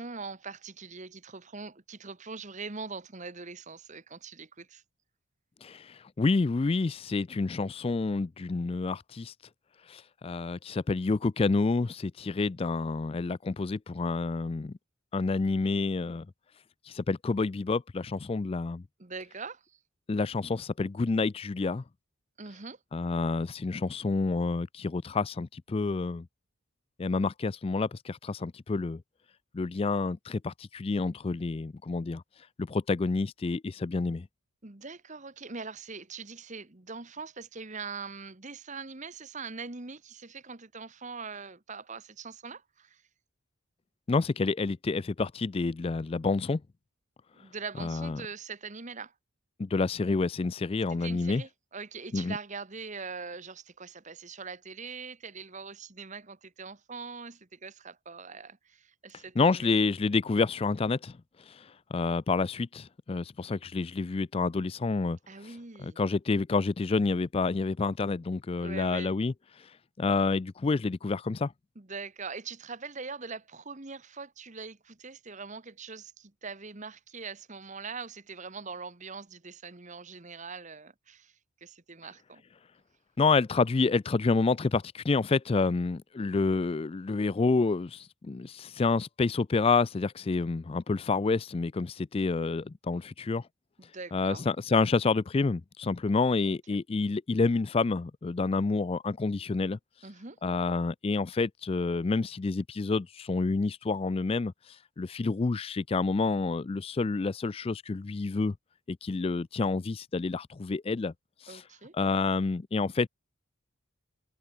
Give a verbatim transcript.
en particulier qui te reprend qui te replonge vraiment dans ton adolescence, heu, quand tu l'écoutes? Oui, oui, oui, c'est une chanson d'une artiste, heu, qui s'appelle Yoko Kanno. C'est tiré d'un Elle l'a composé pour un, mmh, un animé, heu, qui s'appelle Cowboy Bebop. La chanson de la D'accord. la chanson s'appelle Good Night Julia. Mmh. Heu, c'est une chanson, heu, qui retrace un petit peu, heu et elle m'a marqué à ce moment-là parce qu'elle retrace un petit peu le le lien très particulier entre les comment dire? Le protagoniste et et sa bien-aimée. D'accord, OK. Mais alors c'est tu dis que c'est d'enfance parce qu'il y a eu un, mmh, dessin animé, c'est ça? Un animé qui s'est fait quand tu étais enfant, heu, par rapport à cette chanson-là? Non, c'est qu'elle est elle était elle fait partie des de la de la bande son, De la bande son heu, de cet animé-là? de la série, ouais, c'est une série en C'était une animé. série? OK, et tu Mmh mh. l'as regardé, heu, genre c'était quoi? Ça passait sur la télé? Tu es allé le voir au cinéma quand tu étais enfant? C'était quoi ce rapport à à cette, Non, je heu l'ai je l'ai découvert sur internet, heu, par la suite, heu, c'est pour ça que je l'ai je l'ai vu étant adolescent, heu ah heu, oui! quand j'étais quand j'étais jeune, il y avait pas il y avait pas internet donc heu, Ouais, là là ouais. oui, heu et du coup, ouais, je l'ai découvert comme ça. D'accord, et tu te rappelles d'ailleurs de la première fois que tu l'as écouté? C'était vraiment quelque chose qui t'avait marqué à ce moment-là ou c'était vraiment dans l'ambiance du dessin animé en général, heu, que c'était marquant? Non, elle traduit elle traduit un moment très particulier. En fait, hem, le le héros, heu, c c'est un space opéra, c'est-à-dire que c'est, hem, un peu le Far West, mais comme si c'était, heu, dans le futur. Heu, D'accord, c'est un c'est un chasseur de primes, tout simplement et et OK. et il il aime une femme, heu, d'un amour inconditionnel. Mmh. Heu et en fait, heu, même si les épisodes sont une histoire en eux-mêmes, le fil rouge, c'est qu'à un moment, heu, le seul la seule chose que lui, il veut et qui le tient en vie, c'est d'aller la retrouver elle. OK. Hem et en fait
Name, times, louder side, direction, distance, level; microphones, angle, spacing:
voice 1, 0.0-4.8 19.0-19.8 22.4-22.8 34.6-43.0 47.3-49.1 50.9-59.8 65.3-66.0 68.6-69.1 71.7-82.4 93.8-94.4 96.4-96.5 100.0-100.4 111.5-111.9, right 4 dB, 35° right, 1.3 m, -42 dB
voice 2, 5.6-9.3 9.9-14.7 15.1-16.3 16.9-18.8 20.1-21.8 22.9-26.3 27.0-29.0 29.5-32.2 32.6-34.3 44.1-46.6 47.8-48.2 49.6-51.4 52.1-52.3 59.4-61.2 61.5-65.2 65.8-69.3 70.0-71.5 83.2-93.4 94.1-99.8 100.4-104.5 105.0-108.6 108.9-111.1 111.4-111.6 112.0-113.1, left 3 dB, 25° left, 0.3 m, -28 dB
head